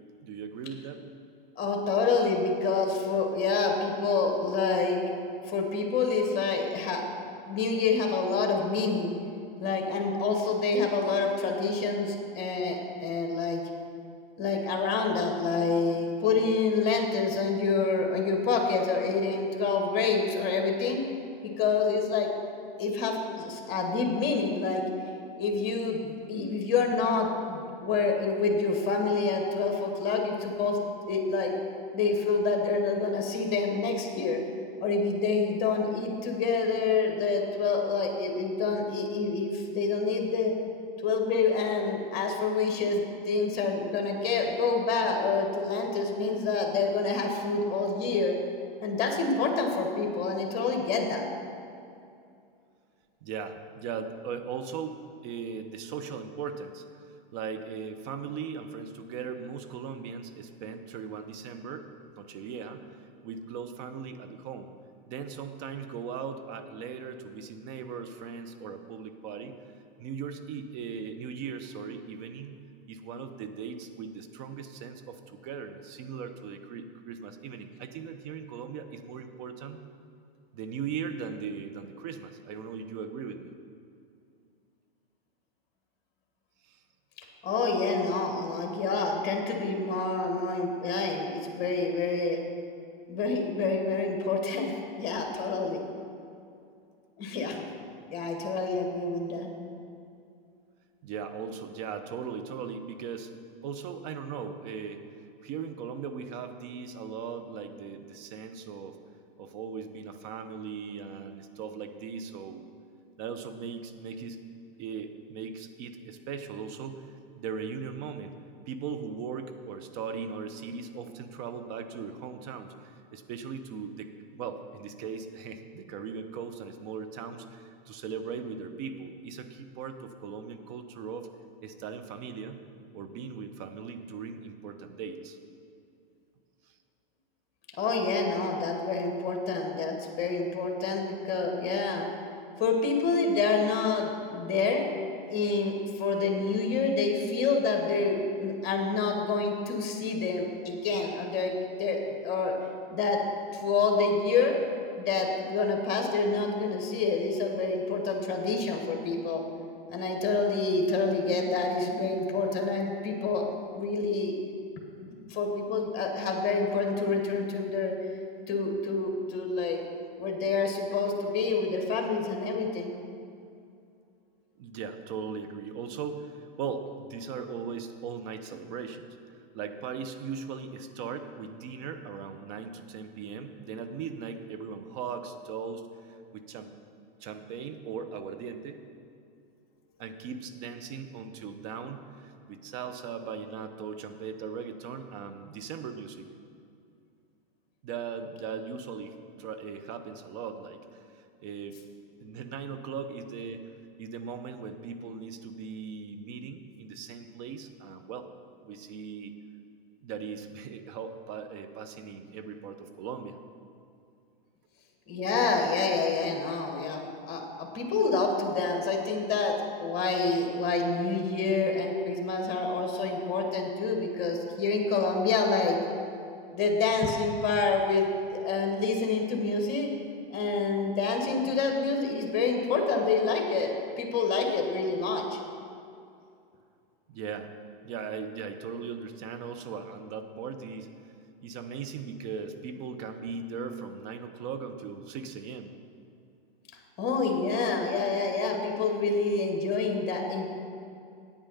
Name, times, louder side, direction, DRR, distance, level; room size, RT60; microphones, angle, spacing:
voice 1, 0.2-1.0 53.2-61.9 62.2-62.8 63.2-64.7 65.1-69.5 70.0-72.6 72.9-79.8 80.5-83.5 86.7-86.8 101.0-103.3 103.6-105.0 105.4-109.0 109.4-112.7 113.2-114.4 114.8-118.3 118.7-131.3 131.6-132.6 132.9-135.4 174.6-179.1 179.4-185.9 186.3-186.7 187.2-188.8 190.0-196.3 197.8-201.1 201.4-201.8 202.2-203.7 204.0-208.3 208.6-209.3 210.0-213.4 237.1-237.5 237.8-241.1 241.4-245.7, right 6 dB, 45° right, 9 dB, 0.8 m, -39 dB
voice 2, 1.6-5.0 5.5-7.0 7.4-9.1 9.6-13.6 14.4-21.0 21.4-22.3 22.8-24.8 25.4-30.8 31.1-31.5 31.9-34.4 34.8-40.5 41.0-48.4 48.8-51.2 87.4-92.4 93.1-95.8 97.2-97.6 98.1-99.5 137.8-142.1 142.6-144.9 145.3-152.6 152.9-153.2 153.5-154.6 155.0-159.4 159.9-163.5 163.7-164.3 165.0-168.0 168.5-169.8 170.2-172.9 215.1-225.8 226.5-229.9 230.3-235.4 247.0-250.4, left 4 dB, 35° left, 2 dB, 1.6 m, -28 dB
9.0 x 8.7 x 5.7 m, 2.5 s
hypercardioid pair, 130°, 29 cm